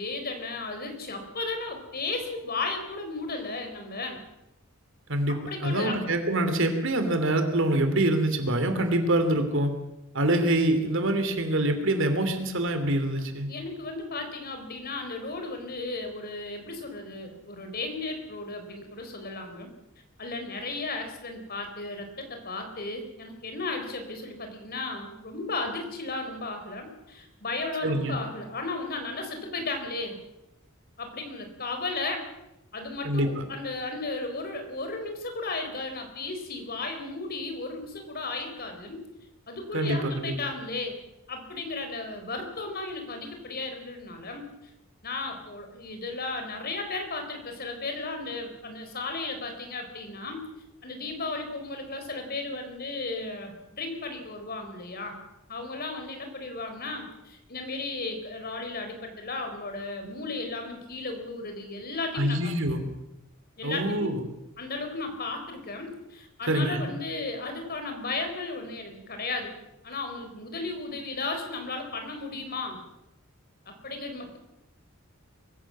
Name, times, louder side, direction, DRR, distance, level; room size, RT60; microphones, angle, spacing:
voice 1, 0.0-4.2 5.3-6.1 13.5-19.7 20.2-30.2 31.0-32.3 32.7-39.0 39.5-41.0 41.3-44.4 45.0-50.5 50.8-55.2 55.5-62.4 63.6-64.1 64.6-69.5 69.8-72.8 73.7-74.4, left 3 dB, 50° left, 5 dB, 4.2 m, -35 dB
voice 2, 5.1-9.7 10.1-13.5 27.8-28.1 33.0-33.3 39.7-40.3 62.2-62.8 63.6-64.2 66.5-66.9, right 1 dB, 65° right, 7 dB, 3.0 m, -25 dB
23.0 x 15.5 x 7.5 m, 0.91 s
head